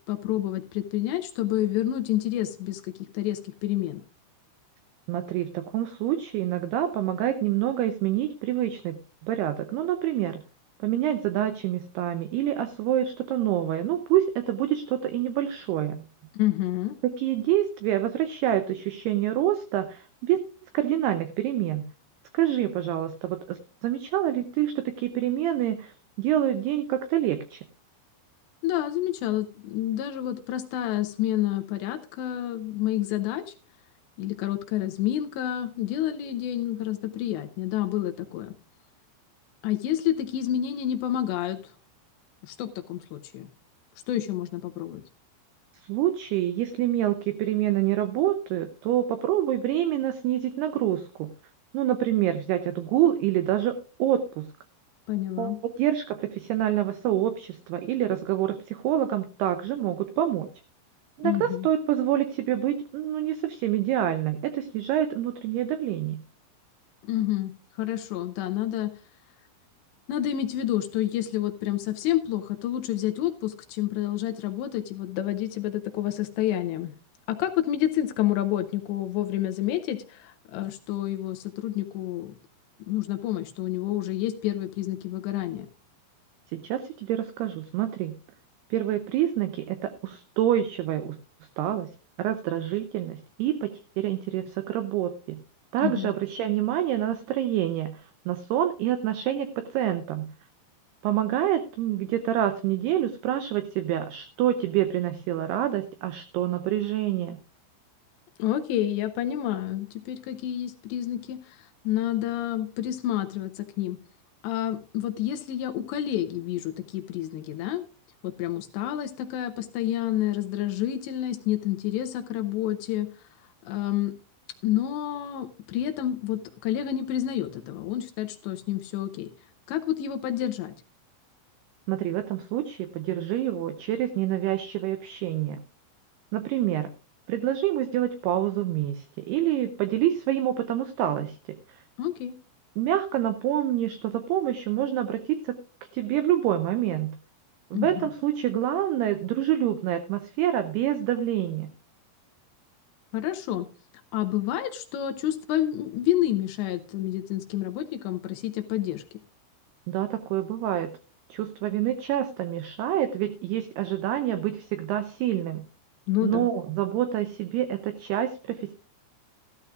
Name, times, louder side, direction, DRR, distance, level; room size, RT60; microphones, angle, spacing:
voice 1, 0.1-4.0 16.3-17.0 28.6-33.5 34.2-38.6 39.6-41.7 42.4-43.5 44.1-45.0 55.1-55.6 61.2-61.7 67.0-67.5 67.8-68.9 70.1-76.9 77.3-82.4 82.9-85.7 95.8-96.1 108.4-114.0 114.4-117.9 118.2-123.1 123.7-124.1 124.6-129.3 129.7-130.7 142.0-142.4 147.7-148.1 153.1-153.7 154.1-159.0 166.1-166.5, left 12 dB, 80° left, 8 dB, 2.7 m, -29 dB
voice 2, 5.1-10.4 10.8-16.1 17.0-20.4 20.7-21.9 22.3-27.6 45.8-51.3 51.7-54.5 55.4-60.5 61.2-66.2 86.5-88.2 88.7-91.2 91.6-91.9 92.2-93.7 94.0-95.4 95.7-100.3 101.0-107.4 131.9-135.6 136.3-136.9 137.3-141.4 141.7-141.8 142.8-145.6 145.9-147.2 147.7-151.7 159.9-160.9 161.3-165.7 166.2-168.7, right 12 dB, 85° right, 9 dB, 2.3 m, -27 dB
14.5 x 13.0 x 2.4 m, 0.36 s
omnidirectional pair, 5.6 m